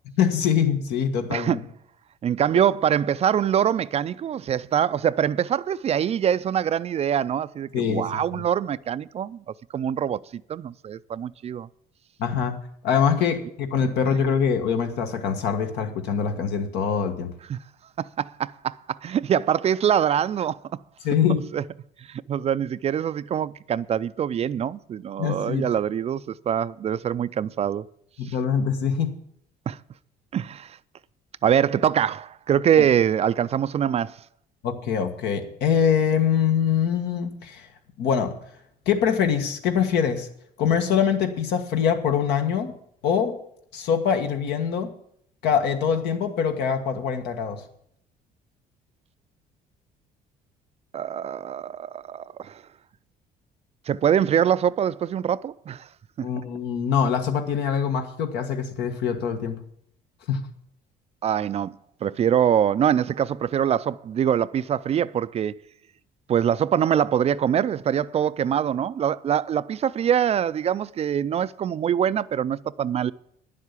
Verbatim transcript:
Sí, sí, totalmente. En cambio, para empezar, un loro mecánico, o sea, está, o sea, para empezar desde ahí ya es una gran idea, ¿no? Así de que, Sí, sí, wow, un sí. loro mecánico, así como un robotcito, no sé, está muy chido. Ajá. Además que, que con el perro yo creo que obviamente te vas a cansar de estar escuchando las canciones todo el tiempo. Y aparte es ladrando. O Sí, sea, o sea, ni siquiera es así como que cantadito bien, ¿no? Sino, ay, a sí, ladridos está, debe ser muy cansado. totalmente sí. A ver, te toca. Creo O- que alcanzamos una más. Ok, ok. Em, bueno, ¿qué preferís? ¿Qué prefieres? ¿Comer solamente pizza fría por un año o sopa hirviendo ca- eh, todo el tiempo, pero que haga cuatro- cuarenta grados? Ah, ¿se puede enfriar la sopa después de un rato? Mm, no, la sopa tiene algo mágico que hace que se quede frío todo el tiempo. Ay, no, prefiero, no, en ese caso prefiero la sopa, digo, la pizza fría porque pues la sopa no me la podría comer, estaría todo quemado, ¿no? La, la, la pizza fría, digamos que no es como muy buena, pero no está tan mal.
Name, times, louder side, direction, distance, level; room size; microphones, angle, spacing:
voice 1, 0.2-1.5 7.7-8.2 12.2-17.3 21.0-21.4 25.2-25.7 28.2-29.1 34.6-37.7 38.0-38.3 38.8-40.3 40.6-42.7 43.0-43.3 43.7-44.9 45.4-47.6 56.2-59.6 60.3-60.4, left 7 dB, 80° left, 1.5 m, -24 dB
voice 2, 2.2-9.4 9.7-11.7 17.5-17.6 18.0-20.6 21.5-21.6 22.0-27.9 28.3-28.4 29.7-29.8 30.3-30.8 31.4-34.2 50.9-52.6 53.9-55.9 56.2-56.3 61.2-65.6 66.3-73.1, right 9 dB, 40° right, 0.4 m, -24 dB
10.5 x 7.5 x 8.2 m
cardioid pair, 110°, 17 cm